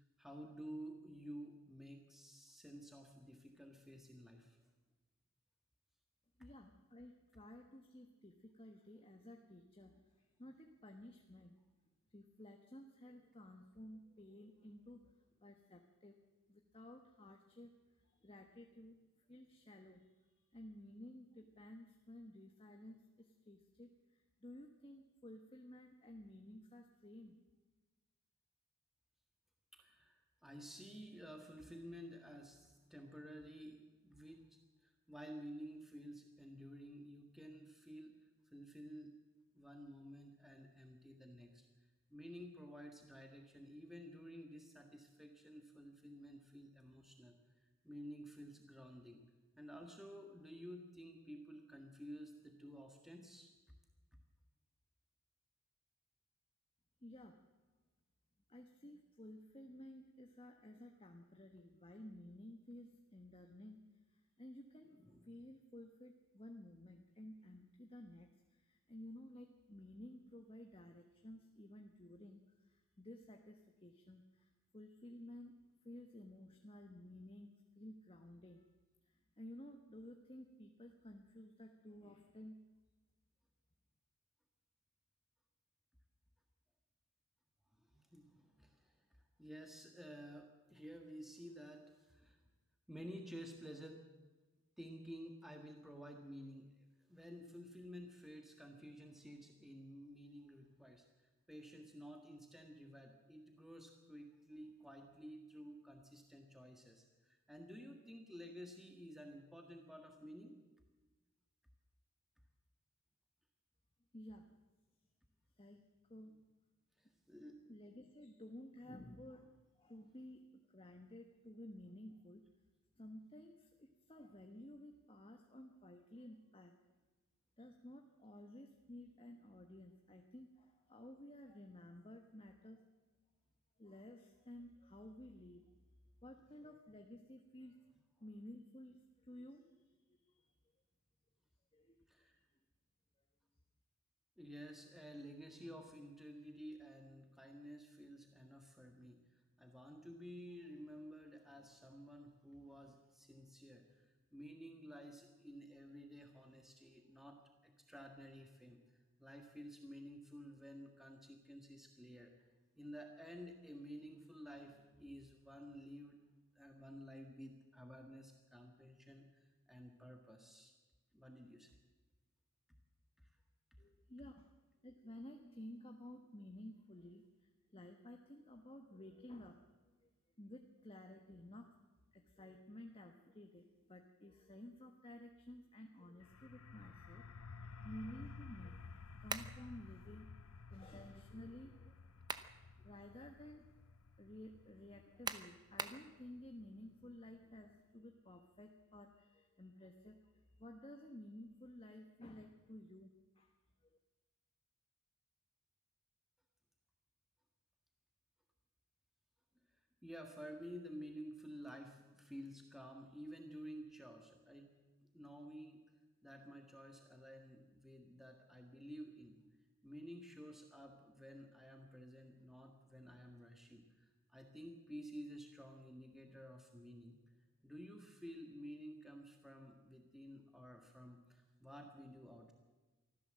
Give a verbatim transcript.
How do you make sense of difficult phase in life? Yeah, I try to see difficulty as a teacher, not a punishment. Reflections help transform pain into perspective. Without hardship, gratitude feels shallow, and meaning depends when resilience is tasted. Do you think fulfillment and meanings are same? I see uh, fulfillment as temporary, which while meaning feels enduring, you can feel fulfill one moment and empty the next. Meaning provides direction. Even during dissatisfaction, fulfillment feels emotional. Meaning feels grounding. And also, do you think people confuse the two often? Yeah, I see fulfillment is a, as a temporary, while meaning feels enduring, and you can feel fulfilled one moment and empty the next. And you know, like meaning provide directions even during dissatisfaction. Fulfillment feels emotional, meaning feel grounding. And you know, do you think people confuse the two often? Yes, uh, here we see that many chase pleasure thinking I will provide meaning. When fulfillment fades, confusion sits in meaning requires patience, not instant reward. It grows quickly, quietly through consistent choices. And do you think legacy is an important part of meaning? Yeah, like. Uh, Legacy don't have uh, to be granted to be meaningful. Sometimes it's a value we pass on quietly impact. Does not always need an audience. I think how we are remembered matters less than how we live. What kind of legacy feels meaningful to you? Yes, a legacy of integrity and kindness feels enough for me. I want to be remembered as someone who was sincere. Meaning lies in everyday honesty, not extraordinary fame. Life feels meaningful when consequence is clear. In the end, a meaningful life is one lived, uh, one life with awareness, compassion, and purpose. What did you say? Yeah, like when I think about meaningfully life, I think about waking up with clarity, not excitement every day, but a sense of directions and honesty with myself. Meaning to me comes from living intentionally rather than re- reactively. I don't think a meaningful life has to be perfect or impressive. What does a meaningful life feel like to you? Yeah, for me, the meaningful life feels calm even during chores. I knowing that my choice align with that I believe in. Meaning shows up when I am present, not when I am rushing. I think peace is a strong indicator of meaning. Do you feel meaning comes from within or from what we do out?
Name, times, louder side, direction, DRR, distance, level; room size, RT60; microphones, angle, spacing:
voice 1, 0.2-4.6 29.7-38.2 38.5-39.2 39.5-41.7 42.1-49.2 49.6-53.5 64.9-65.3 87.8-89.0 89.4-92.4 92.9-94.0 94.8-96.7 97.0-110.6 117.0-117.6 142.1-142.4 144.4-162.3 162.8-166.2 166.5-170.7 171.1-171.8 173.2-173.4 209.7-214.7 215.1-215.8 216.2-219.4 219.8-227.2 227.6-232.5, equal, ahead, 2 dB, 1.7 m, -53 dB
voice 2, 6.4-11.5 12.1-15.1 15.4-19.0 19.3-27.5 57.0-57.4 58.5-65.0 65.2-78.7 79.1-82.6 114.1-114.6 115.6-116.4 117.7-122.4 123.0-126.8 127.6-132.9 133.8-135.6 136.2-137.9 138.2-140.5 141.7-142.0 173.8-174.6 174.8-179.7 180.0-180.1 180.4-181.8 182.1-188.8 189.2-190.3 190.7-191.9 192.3-192.4 192.8-193.7 194.2-203.1 203.4-203.5, left 1 dB, 25° left, 4 dB, 1.3 m, -55 dB
sound 1, 186.2-197.7, left 4 dB, 80° left, 0.7 m, -55 dB
sound 2, 189.3-189.6 191.9-192.6 193.1-193.2 195.2-196.1, right 4 dB, 20° right, 0.8 m, -42 dB
24.5 x 15.0 x 7.6 m, 1.2 s
head